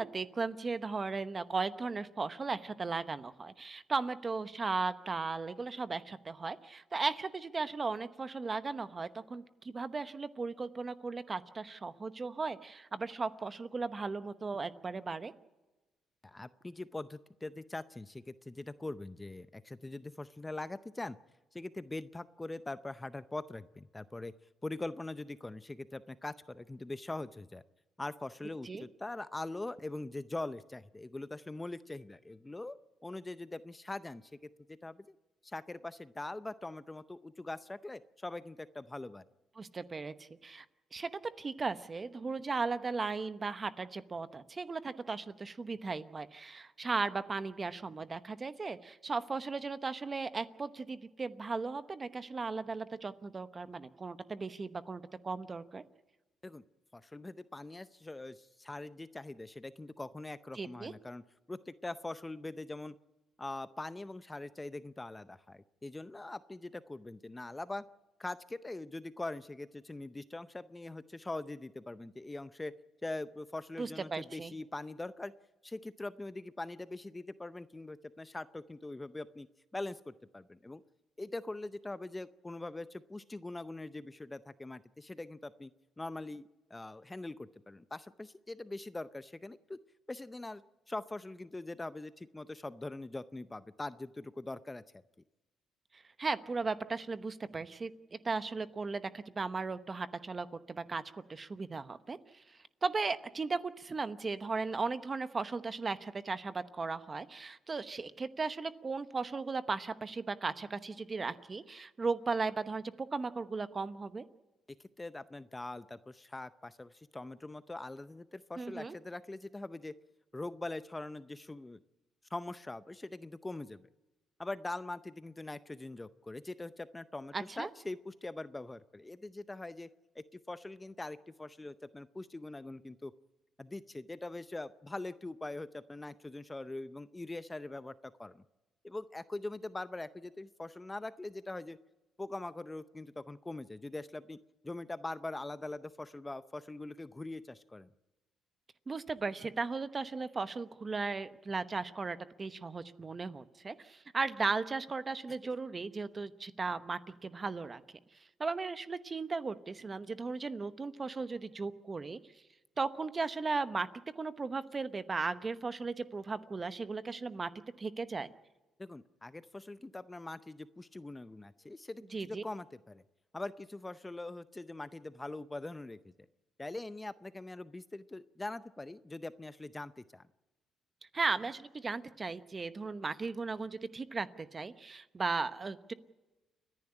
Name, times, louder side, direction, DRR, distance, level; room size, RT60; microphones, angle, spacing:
voice 1, 0.0-15.3 28.6-28.9 39.6-40.6 40.9-55.8 60.5-60.9 73.8-74.5 95.9-114.2 118.6-118.9 127.3-127.7 148.9-157.8 158.4-162.2 162.8-163.9 164.2-167.5 167.8-168.3 172.1-172.4 181.1-185.9, right 4 dB, 30° right, 12 dB, 1.0 m, -36 dB
voice 2, 16.2-21.2 21.5-24.3 24.6-27.6 28.0-32.8 33.0-34.3 34.7-35.2 35.4-39.2 56.4-56.6 56.9-61.2 61.5-62.9 63.4-67.8 68.2-72.7 73.0-75.3 75.6-79.5 79.7-80.8 81.2-85.7 86.0-89.8 90.1-90.6 90.9-94.8 115.0-119.9 120.3-121.8 122.3-123.8 124.4-129.9 130.1-133.1 133.6-138.4 138.8-141.8 142.2-144.4 144.6-147.9 168.8-173.0 173.3-176.1 176.6-180.2, left 2 dB, 15° left, 14 dB, 0.6 m, -42 dB
29.5 x 11.0 x 9.9 m, 1.1 s
cardioid pair, 90°, 0 cm